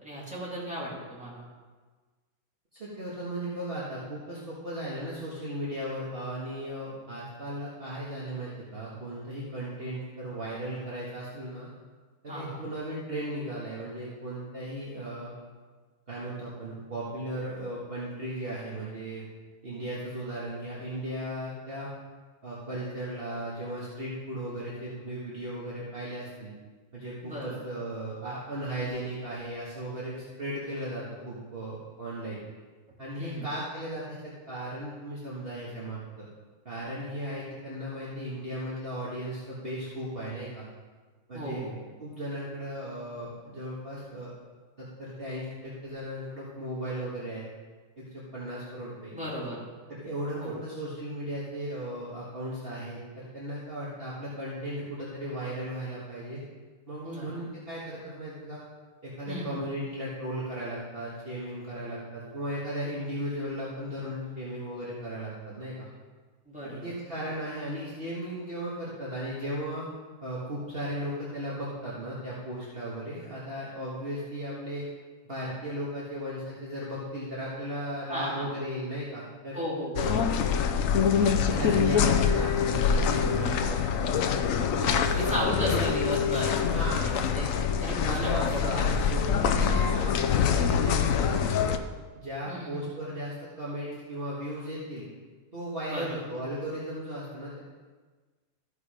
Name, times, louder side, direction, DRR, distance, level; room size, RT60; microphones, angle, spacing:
voice 1, 0.0-1.4 12.3-12.6 27.2-27.6 33.2-33.5 41.3-41.7 49.1-49.6 50.4-50.6 57.0-57.3 59.3-59.6 66.4-66.8 78.1-78.5 79.5-80.3 84.6-87.5 87.8-88.6 89.5-89.8 92.5-92.8 95.8-96.2, equal, 5° right, -8 dB, 3.2 m, -35 dB
voice 2, 2.7-11.7 12.2-15.3 16.1-19.2 19.6-21.9 22.4-26.5 26.9-32.4 33.0-36.3 36.7-40.7 41.3-41.6 42.0-44.3 44.8-47.4 48.0-49.1 49.9-56.4 56.9-58.6 59.0-65.9 66.6-69.8 70.2-74.9 75.2-79.6 81.2-84.2 84.8-85.9 86.7-87.1 87.9-91.8 92.2-95.1 95.5-97.6, right 1 dB, 40° right, -7 dB, 1.8 m, -36 dB
sound 1, 80.0-91.8, left 7 dB, 65° left, 0.9 m, -25 dB
13.5 x 5.3 x 5.0 m, 1.4 s
omnidirectional pair, 1.6 m